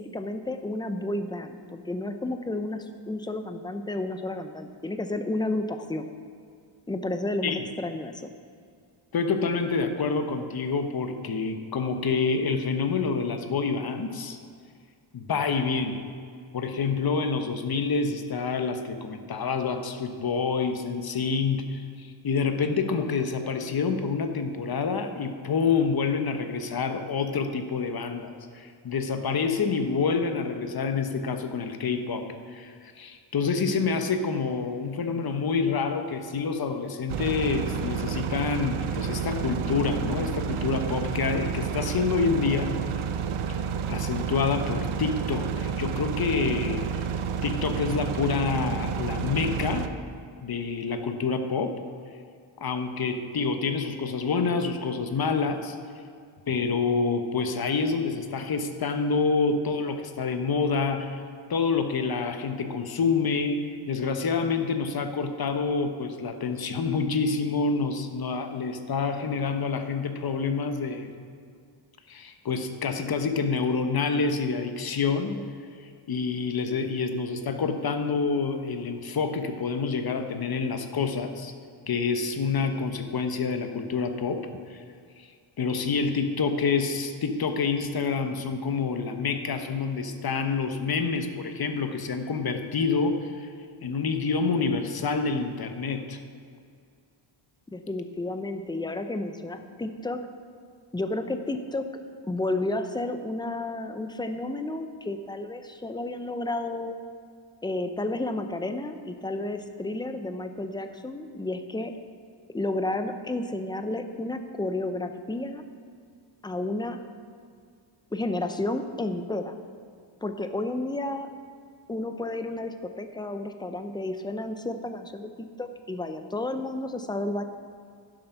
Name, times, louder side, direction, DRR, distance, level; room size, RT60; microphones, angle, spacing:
voice 1, 0.0-6.1 6.9-8.3 97.7-100.2 100.9-101.9 102.2-107.0 107.6-111.9 112.5-115.6 116.4-117.0 118.1-119.5 120.2-121.3 121.9-125.3 125.6-127.4, left 2 dB, 10° left, 7 dB, 0.5 m, -31 dB
voice 2, 9.1-14.4 15.1-16.0 16.5-32.2 32.5-42.7 43.5-43.6 43.9-46.9 47.4-49.9 50.4-51.7 52.6-55.8 56.5-61.2 61.5-71.1 72.1-75.4 76.1-81.5 81.9-84.4 84.7-84.8 85.2-85.3 85.6-93.5 93.8-96.2, left 5 dB, 50° left, 7 dB, 0.9 m, -27 dB
sound 1, 37.1-49.9, right 7 dB, 85° right, 0.7 m, -30 dB
11.0 x 7.8 x 5.8 m, 2.2 s
wide cardioid pair, 160°, 48 cm